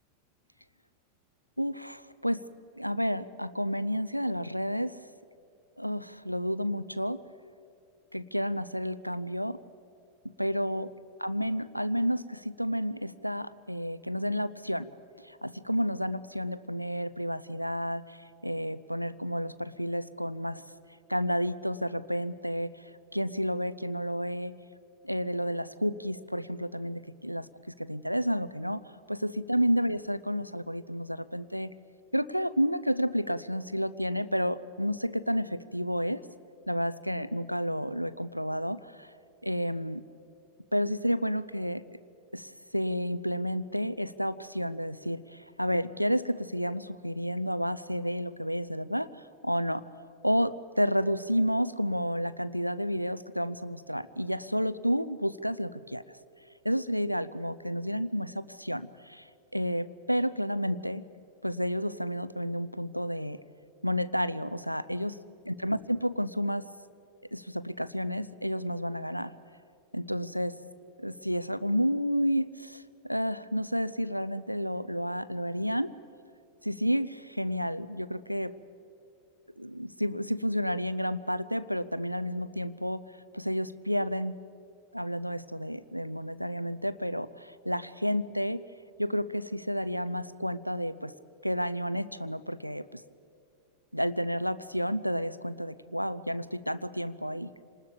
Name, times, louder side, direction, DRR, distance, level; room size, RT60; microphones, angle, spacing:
voice 1, 1.6-2.4 2.8-5.0 5.8-7.2 8.1-9.6 10.2-10.9 11.2-14.9 15.2-20.6 21.1-22.8 23.1-24.5 25.0-27.5 27.8-28.8 29.1-31.7 32.1-36.2 36.7-39.1 39.4-40.0 40.7-41.8 42.3-49.1 49.4-49.8 50.2-56.0 56.6-59.3 59.5-61.0 61.4-63.4 63.8-65.2 65.5-66.7 67.3-69.3 69.9-70.6 71.0-75.9 76.6-78.5 79.6-83.0 83.3-84.4 84.9-88.6 89.0-91.1 91.4-93.0 93.9-97.5, equal, 90° right, 16 dB, 0.6 m, -31 dB
27.5 x 19.5 x 7.1 m, 2.6 s
figure-of-eight pair, 90°, 0 cm